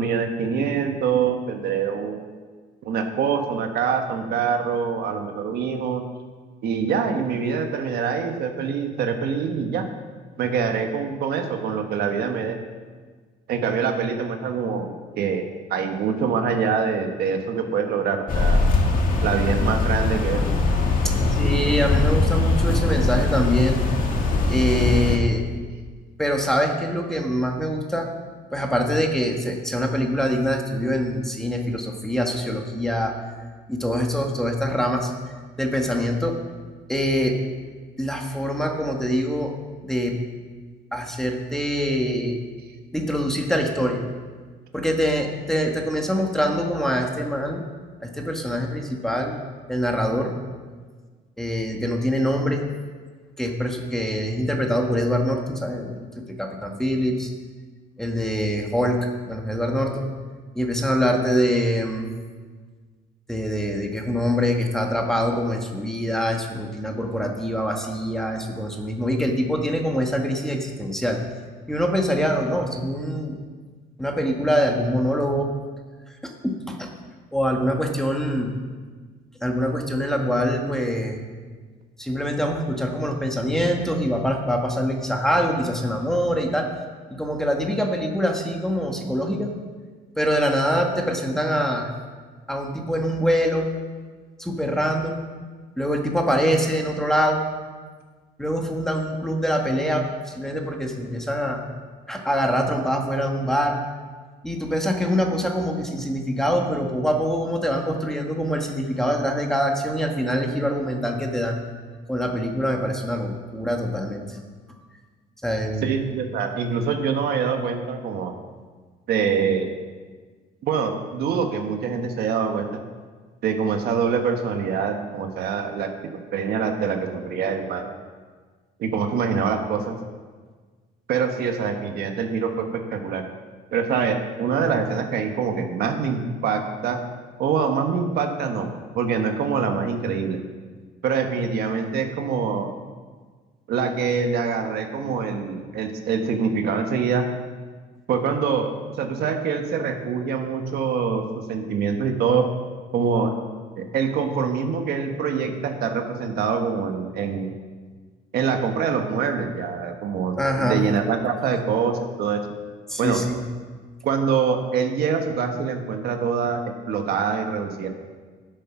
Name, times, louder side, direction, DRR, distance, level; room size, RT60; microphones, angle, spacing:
voice 1, 0.0-2.4 2.8-6.0 6.6-9.9 10.4-12.6 13.5-14.9 15.2-18.6 19.2-20.4 115.8-118.3 119.1-119.7 120.6-122.8 123.4-125.9 126.3-127.9 128.8-130.0 131.1-133.2 133.7-137.0 137.4-138.7 138.9-140.4 141.0-142.7 143.7-147.3 148.1-152.5 152.9-153.3 153.8-157.5 158.3-162.4 163.0-163.2 164.0-167.9, right 6 dB, 70° right, 5 dB, 1.3 m, -24 dB
sound 1, 18.3-25.2, left 2 dB, 55° left, 1.7 m, -21 dB
voice 2, 21.0-23.8 24.5-25.5 26.2-28.1 28.5-33.1 33.7-35.1 35.6-36.4 36.9-37.4 38.0-39.5 39.8-40.1 40.9-42.4 42.9-44.0 44.7-47.6 48.0-49.3 49.7-50.3 51.4-52.7 53.4-57.3 58.0-59.0 59.3-60.1 60.6-62.1 63.3-71.2 71.7-73.4 74.0-75.5 76.1-76.9 77.3-78.5 79.4-81.2 82.0-86.7 87.1-89.5 90.2-91.9 92.5-93.7 94.4-95.2 95.8-97.4 98.4-101.6 102.1-103.8 104.4-111.6 112.1-114.4 115.4-115.9 160.4-160.8 162.9-163.4, equal, 5° left, 2 dB, 1.7 m, -24 dB
11.5 x 8.2 x 6.0 m, 1.4 s
cardioid pair, 110°, 17 cm